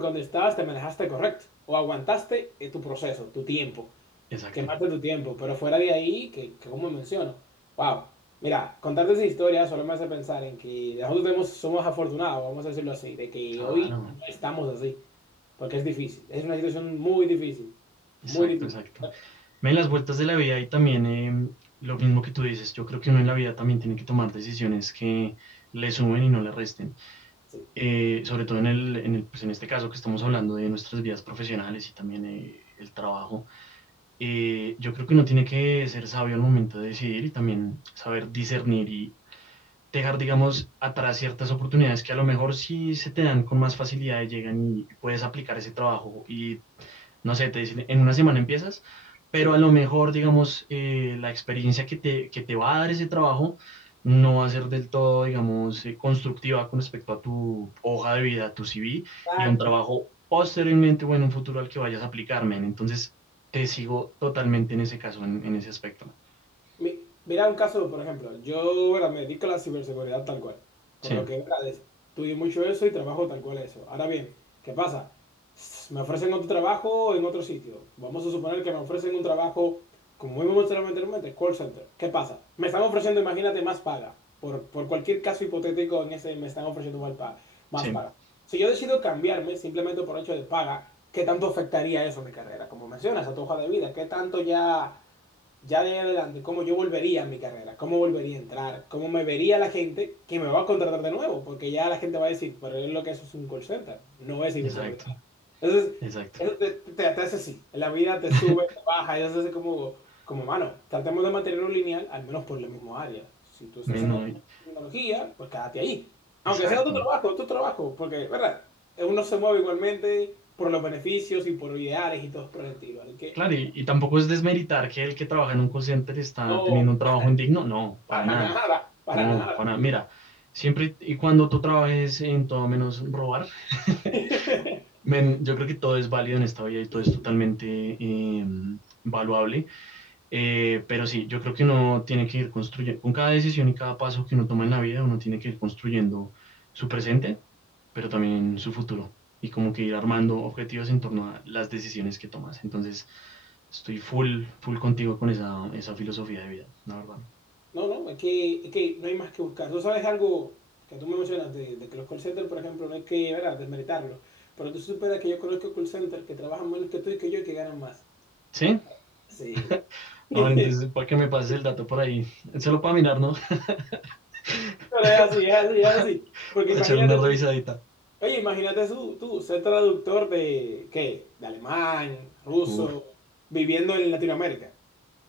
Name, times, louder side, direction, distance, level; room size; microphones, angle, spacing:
voice 1, 0.0-3.9 4.5-7.4 7.8-8.1 8.4-15.0 15.6-17.7 18.3-18.7 19.0-19.1 27.5-27.6 49.4-49.5 59.3-59.8 66.8-70.6 71.0-71.8 72.2-74.3 74.6-75.1 75.6-79.8 80.2-84.1 84.4-87.4 87.7-88.1 88.5-90.9 91.1-95.0 95.6-105.1 105.6-106.0 106.4-110.0 110.3-113.3 113.6-114.2 114.7-116.1 116.4-118.6 119.0-123.3 126.5-127.3 128.1-129.6 134.1-134.8 136.9-137.1 157.7-160.5 160.9-164.2 164.6-167.9 169.3-169.7 170.3-170.7 174.9-176.2 176.5-177.4 178.2-183.0 183.5-184.7, left 1 dB, 15° left, 0.9 m, -27 dB
voice 2, 13.6-14.1 18.2-18.8 19.6-21.5 21.8-27.3 27.8-32.5 32.8-33.8 34.2-39.5 39.9-60.0 60.3-63.1 63.5-65.8 71.0-71.2 87.8-88.0 104.6-104.9 106.0-106.2 108.3-108.5 113.9-114.3 116.5-117.0 123.3-128.5 129.1-134.5 135.0-138.8 139.0-147.4 147.9-149.1 149.5-153.5 153.7-157.2 168.5-168.8 169.5-173.7 174.0-174.1 174.4-175.2 175.5-175.6 175.8-176.0 176.4-177.8 182.7-182.9, right 3 dB, 35° right, 1.0 m, -25 dB
3.0 x 2.8 x 2.7 m
head